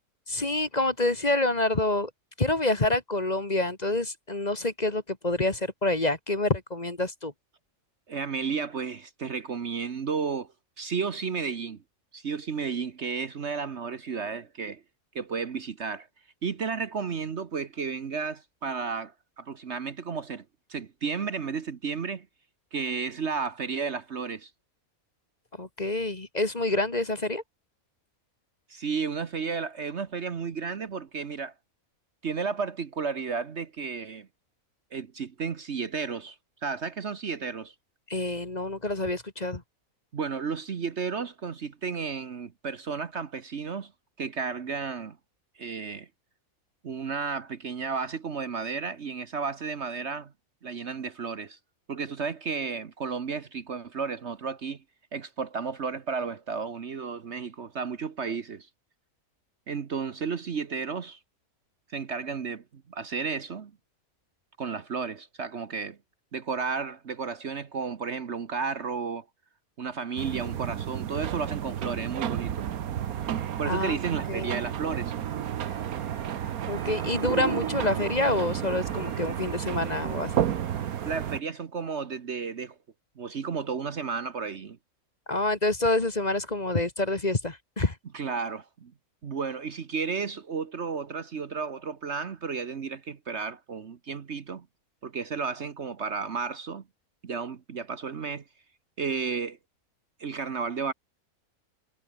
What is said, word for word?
Sí, como te decía Leonardo, quiero viajar a Colombia, entonces no sé qué es lo que podría hacer por allá. ¿Qué me recomiendas tú? Eh, Amelia, pues te recomiendo sí o sí Medellín, sí o sí Medellín, que es una de las mejores ciudades que, que puedes visitar. Y te la recomiendo pues que vengas para aproximadamente como ser- septiembre, en mes de septiembre, que es la Feria de las Flores. Ok, ¿es muy grande esa feria? Sí, una feria, de la- es una feria muy grande porque mira, tiene la particularidad de que existen silleteros. O sea, ¿sabes qué son silleteros? Eh, no, nunca los había escuchado. Bueno, los silleteros consisten en personas campesinos que cargan eh, una pequeña base como de madera y en esa base de madera la llenan de flores. Porque tú sabes que Colombia es rico en flores. Nosotros aquí exportamos flores para los Estados Unidos, México, o sea, muchos países. Entonces los silleteros se encargan de hacer eso con las flores. O sea, como que decorar decoraciones con, por ejemplo, un carro, una familia, un corazón, todo eso lo hacen con flores, es muy bonito. Por eso que le Ah, dicen la Feria de ok. las Flores. Ok, ¿y dura mucho la feria o solo es como que un fin de semana o así? Las ferias son como desde, de, ju- como sí, como toda una semana por ahí. Ah, entonces toda esa semana es como de estar de fiesta. Claro. Bueno, y si quieres otro, otra, sí, otra, otro plan, pero ya tendrías que esperar por un tiempito, porque ese lo hacen como para marzo, ya, un- ya pasó el mes. eh, el carnaval de Barranquilla.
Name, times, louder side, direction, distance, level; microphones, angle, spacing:
voice 1, 0.3-2.1 2.4-7.3 25.6-27.4 38.1-39.6 73.7-74.0 74.3-74.6 76.7-80.4 85.3-87.9, left 2 dB, 30° left, 1.9 m, -27 dB
voice 2, 8.1-10.5 10.8-11.8 12.1-14.8 15.1-16.1 16.4-22.3 22.7-24.5 28.7-31.5 32.2-34.3 34.9-36.4 36.6-37.7 40.1-43.9 44.2-45.2 45.6-46.1 46.8-50.3 50.6-51.6 51.9-54.8 55.1-58.7 59.7-61.2 61.9-63.7 64.6-66.0 66.3-69.2 69.8-72.7 73.6-75.1 81.0-82.7 83.2-84.8 88.1-88.9 89.2-94.7 95.0-96.8 97.2-98.4 99.0-99.6 100.2-100.9, right 5 dB, 50° right, 1.4 m, -33 dB
sound 1, 70.2-81.4, right 10 dB, 80° right, 1.4 m, -31 dB
sound 2, 73.1-81.3, right 1 dB, 20° right, 7.5 m, -53 dB
omnidirectional pair, 1.5 m